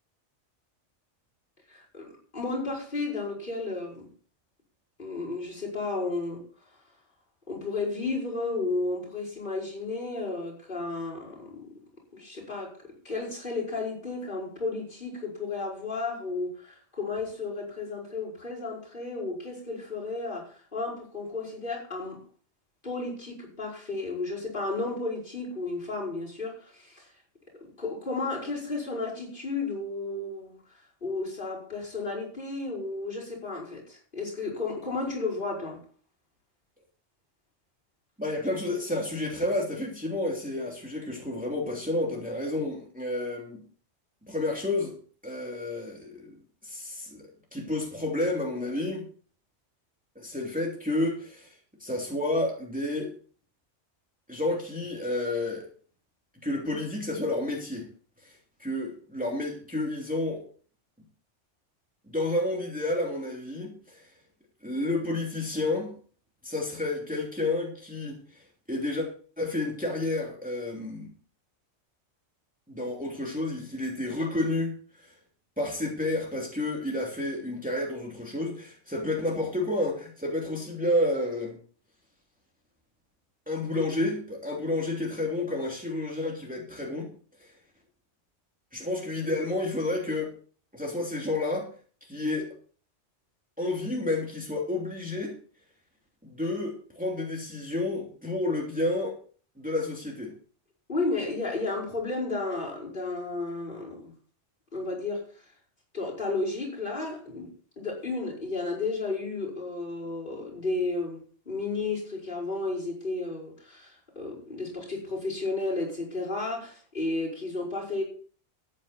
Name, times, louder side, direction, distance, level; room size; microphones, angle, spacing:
voice 1, 1.7-4.1 5.0-6.4 7.5-11.6 12.1-22.2 22.8-27.1 27.8-30.5 31.0-35.8 100.9-104.1 104.7-105.5 105.9-107.5 107.8-118.0, left 3 dB, 45° left, 5.3 m, -33 dB
voice 2, 38.2-43.6 44.3-44.9 45.2-46.3 46.6-49.0 50.1-51.5 51.8-53.1 54.3-55.7 56.4-57.9 58.2-58.3 58.6-60.4 62.1-64.1 64.6-65.9 66.4-68.2 68.7-69.1 69.4-71.1 72.7-74.7 75.6-81.6 83.5-87.1 88.7-90.3 90.7-91.7 92.1-92.5 93.6-95.3 96.2-99.1 99.6-100.3, left 2 dB, 5° right, 2.9 m, -30 dB
13.5 x 9.6 x 4.2 m
omnidirectional pair, 1.2 m